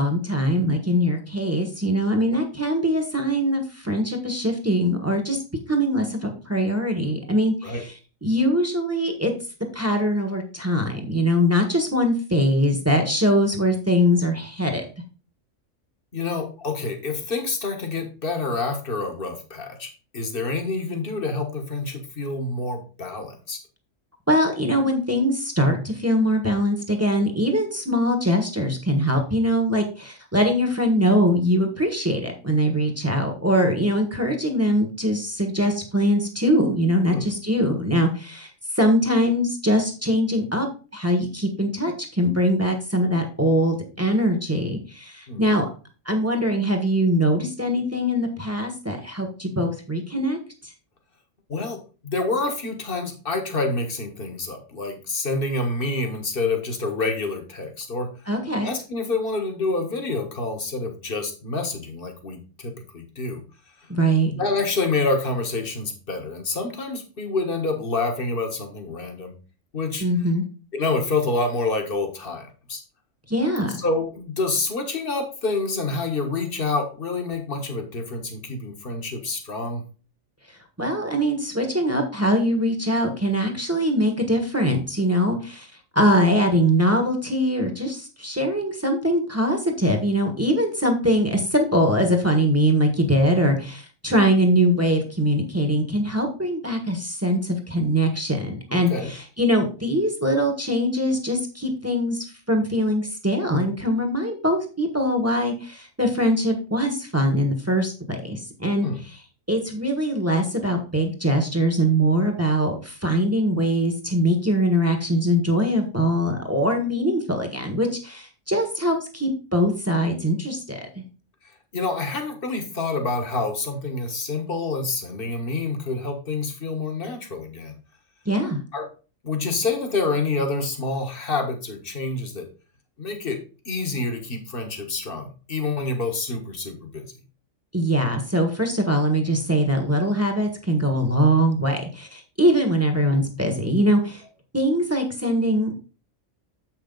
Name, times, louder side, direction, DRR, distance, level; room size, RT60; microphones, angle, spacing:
voice 1, 0.0-5.4 5.7-7.9 8.2-9.3 9.7-14.8 24.3-38.5 38.7-40.7 40.9-45.7 46.0-50.4 58.3-58.7 63.9-64.3 70.0-70.4 73.3-73.8 80.8-85.7 85.9-108.9 109.5-121.0 128.2-128.6 137.7-144.2 144.5-145.7, equal, 10° right, 4 dB, 1.3 m, -22 dB
voice 2, 16.1-23.6 37.1-37.3 45.3-45.4 51.5-58.1 58.6-63.4 63.8-63.9 64.3-69.3 69.7-70.1 70.7-72.8 73.8-79.8 98.7-99.1 108.8-109.0 121.7-127.7 128.7-128.9 129.2-132.5 133.0-137.0, left 3 dB, 45° left, 4 dB, 1.7 m, -27 dB
7.8 x 6.0 x 3.9 m, 0.34 s
omnidirectional pair, 1.4 m